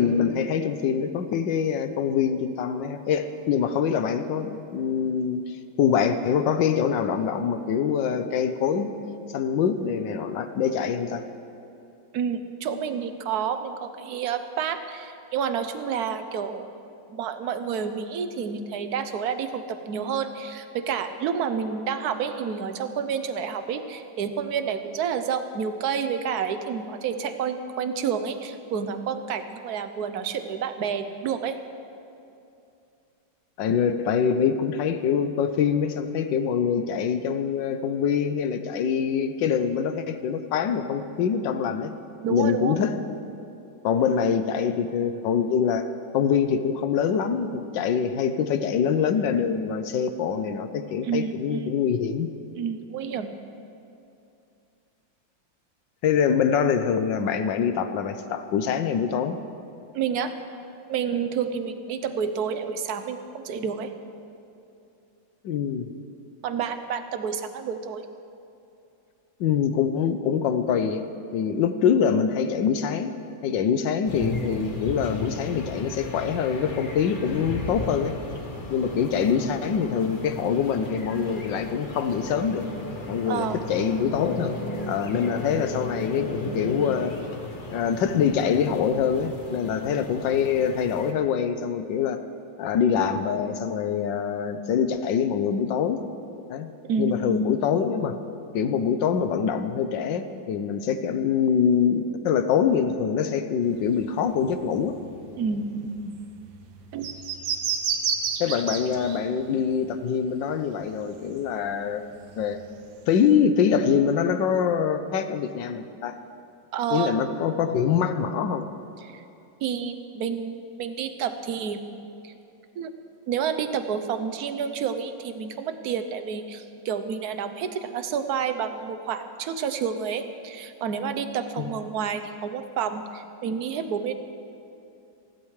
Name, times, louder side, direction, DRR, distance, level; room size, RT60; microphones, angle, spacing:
voice 1, 0.0-8.9 9.3-11.2 33.6-41.9 42.3-43.0 43.8-45.9 46.1-52.3 56.0-59.4 65.4-65.9 69.4-71.1 71.3-73.2 73.4-78.2 78.7-82.7 83.1-84.6 84.9-87.1 87.7-92.2 92.6-96.0 96.5-96.7 97.0-98.2 98.5-105.0 108.4-112.1 112.4-112.6 113.1-116.2 116.9-118.7 131.6-131.7, left 7 dB, 75° left, 9 dB, 1.5 m, -24 dB
voice 2, 12.1-16.7 17.1-31.6 42.2-42.8 51.0-51.8 52.6-53.3 59.9-60.4 60.9-63.9 66.4-68.0 83.3-83.6 85.5-86.0 96.8-97.4 105.4-106.2 106.9-107.1 116.7-117.2 119.0-119.2 119.6-121.8 122.2-122.3 122.8-122.9 123.3-134.1, right 7 dB, 60° right, 9 dB, 1.2 m, -29 dB
sound 1, 74.0-91.1, left 2 dB, 30° left, 1.1 m, -35 dB
sound 2, 103.6-111.4 111.7-113.3, right 6 dB, 85° right, 1.7 m, -32 dB
29.5 x 12.0 x 3.2 m, 2.6 s
omnidirectional pair, 2.0 m